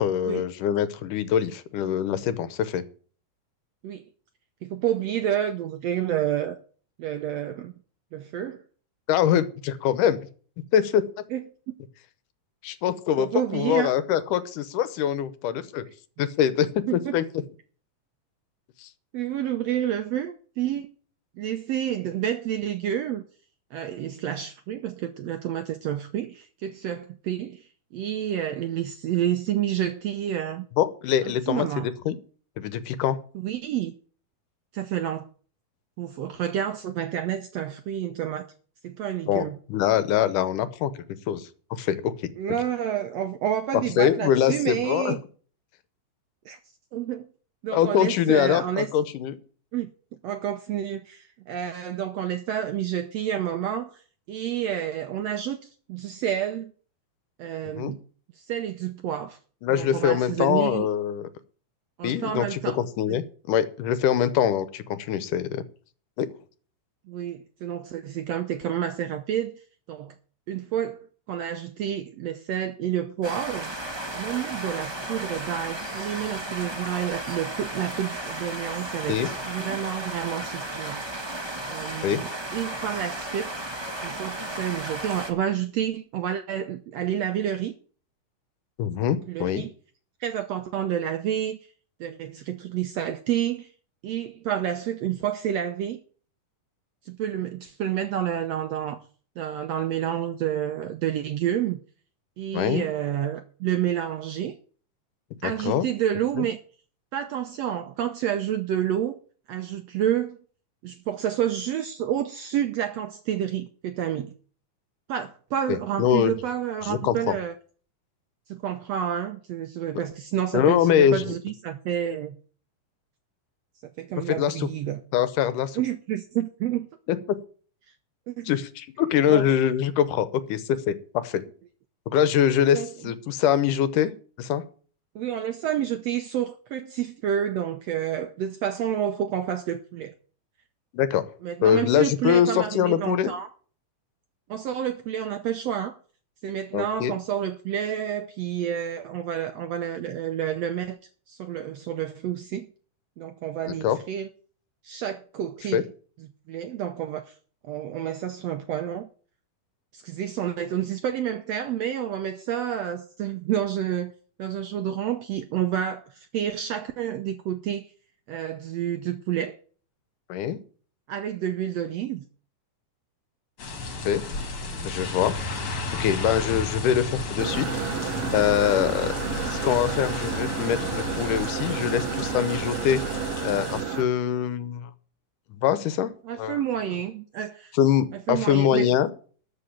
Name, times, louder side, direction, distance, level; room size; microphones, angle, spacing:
voice 1, 0.0-2.8 9.1-10.2 10.7-11.0 12.6-15.8 16.2-16.7 17.1-17.2 18.8-18.9 30.8-32.2 32.6-33.2 39.3-39.4 39.7-40.9 41.3-42.3 44.0-45.2 47.7-49.4 57.6-57.9 59.6-61.3 62.0-65.6 66.2-66.3 79.1-79.3 79.6-79.7 82.0-82.2 88.8-89.6 102.5-102.9 105.4-105.9 106.4-106.5 115.7-116.3 116.9-117.4 120.5-121.3 124.3-124.7 125.1-125.8 128.5-131.4 132.1-134.1 134.4-134.6 140.9-141.3 141.6-143.3 146.7-147.1 153.8-154.0 155.7-155.8 170.3-170.6 174.0-174.2 174.8-175.3 176.0-177.7 178.3-179.1 179.4-184.9 185.5-186.6 187.7-189.1, left 10 dB, 75° left, 2.4 m, -23 dB
voice 2, 4.6-6.6 7.0-7.7 8.1-8.6 11.3-11.4 13.2-13.9 16.9-17.1 19.1-20.9 21.4-23.2 23.7-30.7 31.2-31.9 33.3-33.9 34.7-35.3 36.0-38.5 38.8-39.6 42.4-45.2 46.4-46.6 46.9-47.3 47.6-48.9 49.7-49.9 50.2-54.0 54.3-56.7 57.4-58.0 58.4-59.4 59.7-60.9 62.0-62.8 63.1-63.2 67.1-69.6 69.9-70.1 70.5-71.0 71.3-73.7 74.1-81.0 81.7-83.5 84.0-87.7 89.0-89.7 90.2-91.6 92.0-93.7 94.0-96.0 97.0-99.0 99.4-101.8 102.4-104.6 105.4-106.6 107.1-109.2 109.5-110.4 110.8-114.3 115.1-117.5 118.5-122.4 123.8-125.0 125.7-126.9 128.3-128.5 129.3-129.4 132.7-133.1 135.1-140.1 141.4-143.5 144.5-145.9 146.4-151.0 151.3-152.7 153.2-154.3 154.8-155.8 156.5-157.3 157.7-159.1 159.9-164.1 164.4-167.9 168.3-169.6 171.1-172.2 174.7-174.9 178.8-179.0 186.2-187.8 188.1-188.9, right 10 dB, 75° right, 1.5 m, -29 dB
sound 1, 73.2-85.3, right 1 dB, 20° right, 0.8 m, -34 dB
sound 2, 173.6-183.8, left 2 dB, 45° left, 2.6 m, -33 dB
sound 3, 177.4-184.1, right 8 dB, 55° right, 2.0 m, -31 dB
13.0 x 5.4 x 8.6 m
omnidirectional pair, 3.8 m